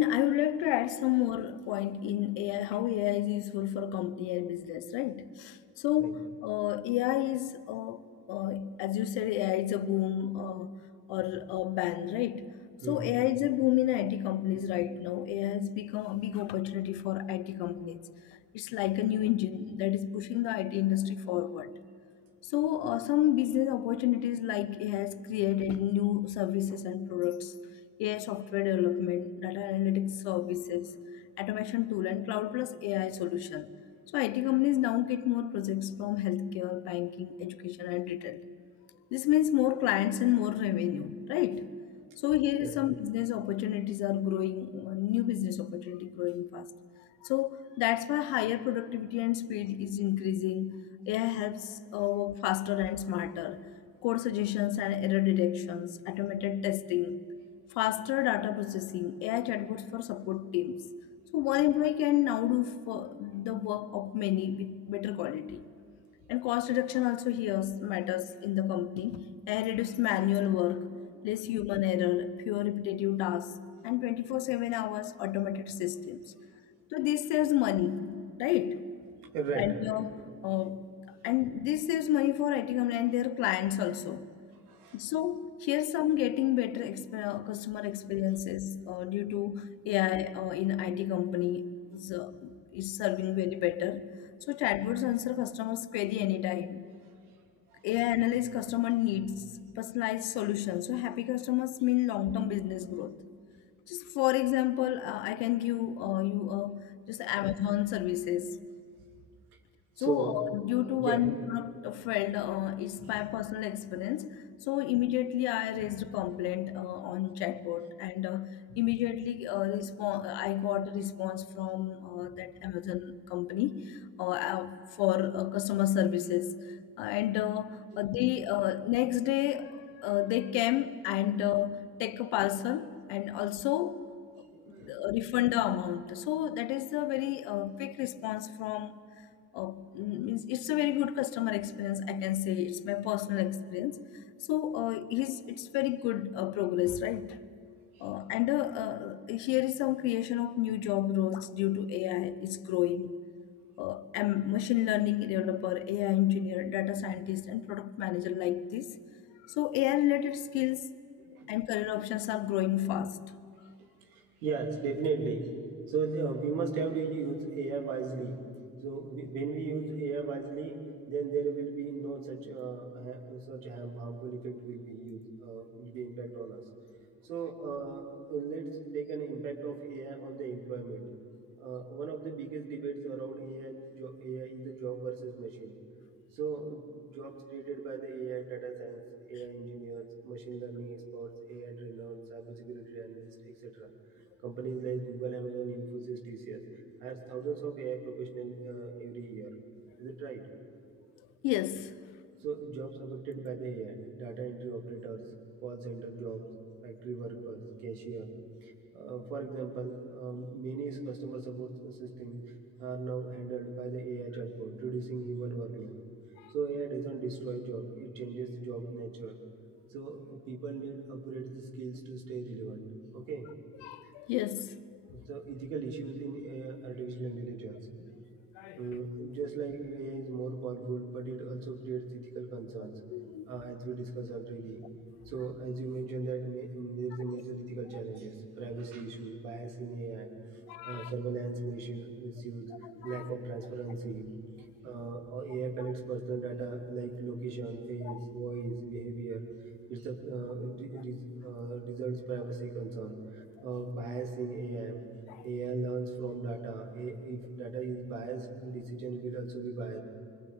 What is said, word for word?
I would like to add some more point in A I, how A I is useful for company and business, right? So, Right. uh, A I is, uh, uh, as you said, A I is a boom uh, or a ban, right? So, A I is a boom in I T companies right now. A I has become a big opportunity for I T companies. It's like a new engine that is pushing the I T industry forward. So, uh, some business opportunities like it has created new services and products, A I software development, data analytics services, automation tool, and cloud plus A I solution. So, I T companies now get more projects from healthcare, banking, education, and retail. This means more clients and more revenue, right? So here is some Definitely. business opportunities are growing, uh, new business opportunity growing fast. So that's why higher productivity and speed is increasing. A I helps uh, work faster and smarter. Code suggestions and error detections, automated testing, faster data processing, A I chatbots for support teams. So one employee can now do for the work of many with better quality. And cost reduction also here matters in the company. I reduce manual work, less human error, fewer repetitive tasks, and twenty-four seven hours automated systems. So this saves money, right? And Right. uh, uh, and this saves money for I T company and their clients also. So here's some getting better exp- customer experiences uh, due to A I uh, in I T companies uh, is serving very better. So chatbots answer customers query anytime. A I analyze customer needs, personalized solutions. So happy customers mean long-term business growth. Just for example, uh, I can give uh, you uh, just Amazon services. So, uh, So, due to yeah. one product failed, uh, it's my personal experience. So, immediately I raised a complaint uh, on chatbot, and uh, immediately uh, respon I got a response from uh, that Amazon company uh, uh, for uh, customer services, and uh, uh, the uh, next day uh, they came and uh, take a parcel and also uh, refund the amount. So that is a very uh, quick response from uh, means it's a very good customer experience. I can say it's my personal experience. So uh, his it's very good uh, progress, right? Uh, and uh, uh, here is some creation of new job roles due to A I is growing. Uh, am machine learning developer, A I engineer, data scientist, and product manager like this. So A I related skills and career options are growing fast. Yes, definitely. So the, uh, we must have to use A I wisely. So we, when we use A I wisely, then there will be no such uh, ha- such harm, harmful effect will be used uh, will be impact on us. So uh, let's take an impact of A I on the employment. Uh, one of the biggest debates around A I, jo- A I is the job versus machine. So jobs created by the A I, data science, A I engineers, machine learning experts, A I trainers, cybersecurity analysts, et cetera. Companies like Google, Amazon, Infosys, T C S hires thousands of A I professionals uh, every year. Is it right? Yes. So jobs affected by the A I, data entry operators, call center jobs, factory workers, cashier. Uh, for example, um, many customer support systems are now handled by the A I chatbot, reducing human workload. So A I doesn't destroy job; it changes job nature. So uh, people need upgrade the skills to stay relevant. Okay. Yes. So ethical issues in uh, artificial intelligence. Mm, just like A I is more powerful, but it also creates ethical concerns, uh, as we discussed already. So, as you mentioned, that ma- mm, there is a major ethical challenges, privacy issue, bias in A I, uh, surveillance misuse, misuse, lack of transparency. Uh, or A I collects personal data like location, face, voice, behavior. It's a uh, re- res- uh, results privacy concern. Uh, bias in A I. A I learns from data. A- If data is biased, decision will also be biased.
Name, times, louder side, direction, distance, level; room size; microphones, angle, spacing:
voice 1, 0.0-8.0 8.3-10.7 11.1-12.4 12.9-18.0 18.5-21.7 22.4-27.5 28.0-33.7 34.1-38.4 39.1-41.7 42.2-46.7 47.2-53.6 54.0-57.2 57.7-60.8 61.3-65.6 66.3-70.9 71.2-73.5 73.8-76.2 76.9-78.8 79.5-80.9 81.2-84.3 84.9-94.0 94.5-96.8 97.8-103.2 103.9-108.6 110.0-134.0 134.8-139.0 139.5-144.0 144.5-147.4 148.0-153.2 153.8-158.9 159.5-160.9 161.5-163.2 201.4-201.9 223.8-224.8 228.6-228.8 233.1-233.5 240.7-241.1 243.1-243.3 248.0-248.2 255.3-255.5, left 13 dB, 75° left, 1.1 m, -30 dB
voice 2, 12.8-13.1 30.4-30.6 42.6-42.8 79.2-79.7 84.6-85.0 92.0-92.1 97.7-97.8 107.1-107.5 110.0-110.4 110.6-111.3 113.0-113.1 115.8-115.9 118.7-118.8 122.2-122.3 127.9-128.2 130.0-130.1 134.5-135.0 147.9-148.1 161.3-161.8 164.1-165.5 165.9-168.4 168.8-170.8 171.1-176.6 177.2-181.1 181.6-185.7 186.3-186.8 187.1-189.0 189.3-193.9 194.4-196.6 197.0-199.5 200.0-200.4 202.4-205.3 205.6-206.5 206.8-208.3 208.6-212.4 212.8-216.0 216.5-219.4 219.9-222.9 223.1-223.5 225.1-227.8 228.8-232.9 233.5-234.8 235.3-240.3 240.8-242.7 243.0-244.3 244.8-249.4 249.9-255.0 255.4-260.0, right 4 dB, 85° right, 3.2 m, -38 dB
26.5 x 24.5 x 8.7 m
hypercardioid pair, 45°, 44 cm